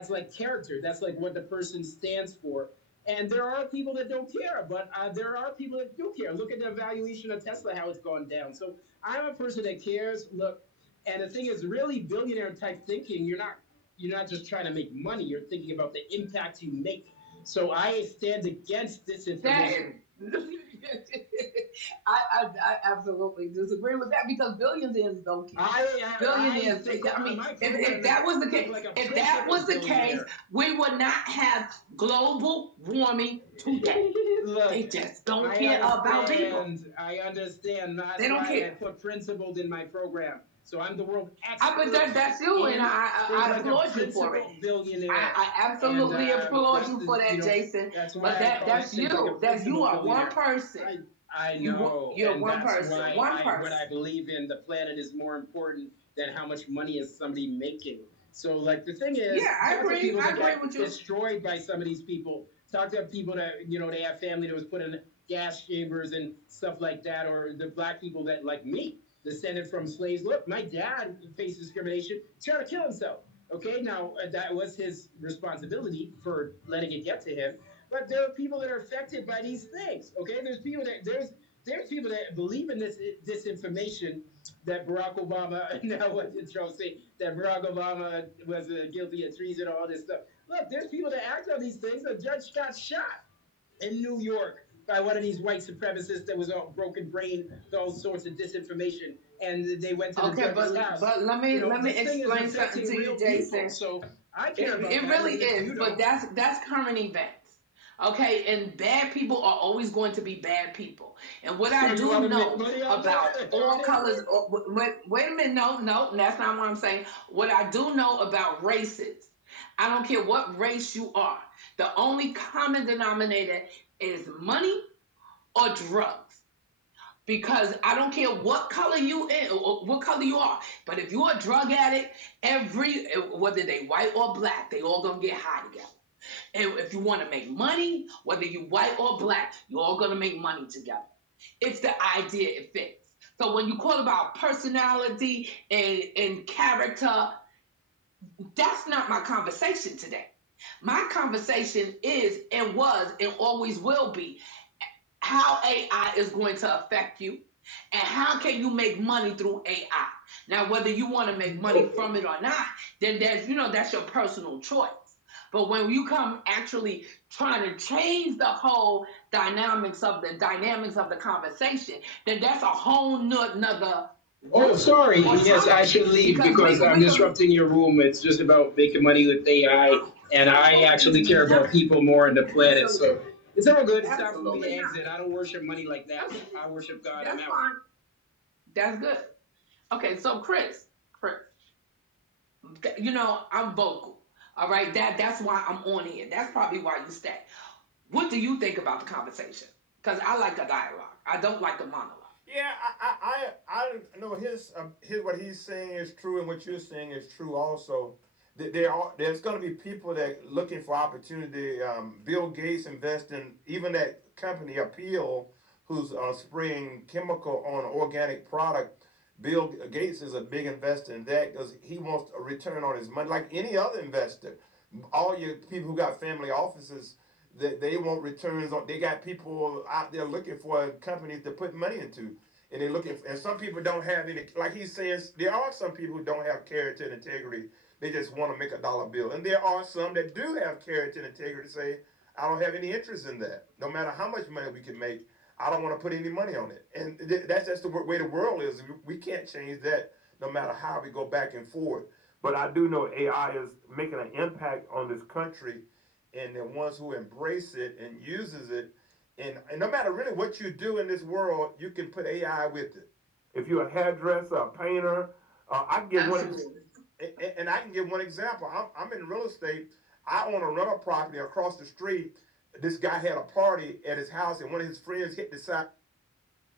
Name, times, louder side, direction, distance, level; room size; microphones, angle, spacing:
voice 1, 0.0-2.6 3.0-8.7 9.0-10.5 11.0-13.5 14.0-19.7 25.6-28.1 28.5-30.2 33.7-34.8 35.4-40.4 40.7-42.0 42.5-42.9 43.3-45.3 45.8-47.5 47.9-49.2 49.5-50.3 50.8-51.0 51.3-55.9 56.2-58.0 58.4-59.4 59.7-62.4 62.7-65.0 65.3-66.3 66.6-68.9 69.2-73.2 73.5-81.3 81.7-84.2 84.6-86.9 87.2-90.2 90.5-93.2 93.8-94.6 94.9-99.1 99.4-101.0 101.5-104.0 104.3-106.0 111.8-114.2 161.5-162.1 174.4-187.5, left 3 dB, 60° left, 0.8 m, -28 dB
voice 2, 19.4-25.5 26.2-34.1 34.7-36.7 38.2-38.7 41.6-44.5 45.1-50.9 51.6-53.7 59.3-60.9 100.2-103.7 104.6-107.4 107.8-112.6 112.9-119.2 119.5-124.9 125.2-126.2 127.0-135.9 136.2-141.1 141.4-142.9 143.4-147.4 148.4-150.3 150.6-154.9 155.2-157.4 157.7-165.0 165.3-174.1 174.4-174.8 175.2-175.7 176.3-177.3 179.9-180.0 180.5-181.6 182.8-183.0 184.0-185.0 186.2-186.6 187.2-187.8 188.8-189.3 189.9-190.8 191.2-191.5 192.6-194.2 194.6-197.8 198.1-199.7 200.0-202.3 266.2-266.7, right 5 dB, 60° right, 0.5 m, -27 dB
voice 3, 202.5-208.1 208.6-215.5 215.9-218.9 219.4-224.5 224.9-227.1 227.5-232.3 232.7-237.6 238.0-242.0 242.3-245.2 245.6-250.1 250.4-252.0 252.4-255.8 256.3-258.9 259.4-263.0 263.5-265.3 265.7-266.6 267.2-269.8 270.3-272.3 272.7-275.8, right 1 dB, 10° right, 0.7 m, -31 dB
3.5 x 2.0 x 2.7 m
head